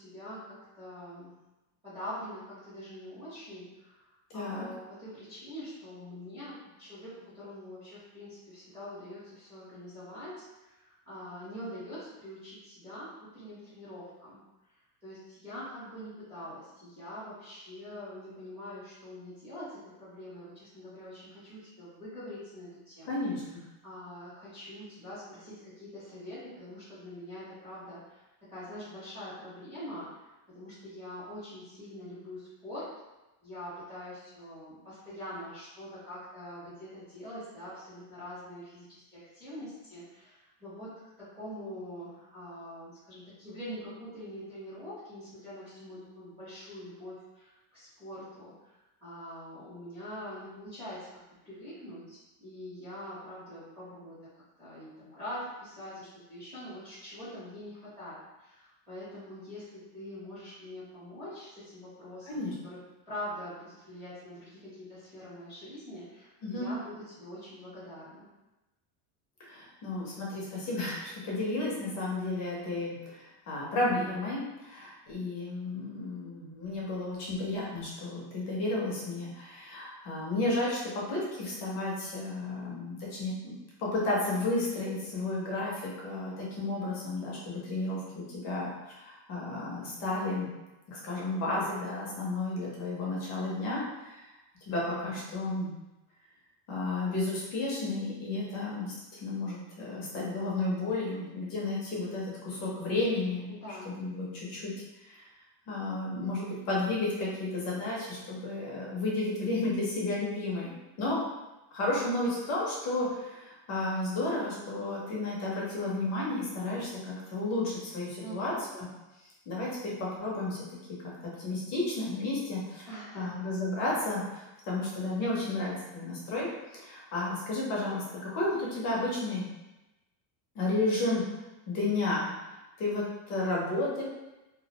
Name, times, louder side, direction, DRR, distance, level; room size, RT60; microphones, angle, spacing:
voice 1, 0.0-1.3 1.8-14.4 15.0-23.2 23.8-28.2 28.5-32.9 33.4-48.7 49.0-51.1 51.4-54.2 54.6-62.8 63.1-68.3 103.4-103.9 118.2-118.7 122.9-123.3, left 1 dB, 15° right, -13 dB, 0.5 m, -44 dB
voice 2, 4.3-4.7 23.1-23.6 62.3-62.5 66.4-66.7 69.4-83.5 83.8-90.5 90.9-93.8 94.1-94.2 94.7-95.7 96.7-103.5 103.8-104.7 105.1-105.2 105.7-111.2 111.7-118.9 119.5-120.7 121.4-122.9 123.2-126.5 126.7-129.5 130.6-131.2 131.7-134.0, left 2 dB, 35° left, -4 dB, 0.4 m, -32 dB
2.3 x 2.0 x 2.7 m, 1.0 s
cardioid pair, 180°, 50 cm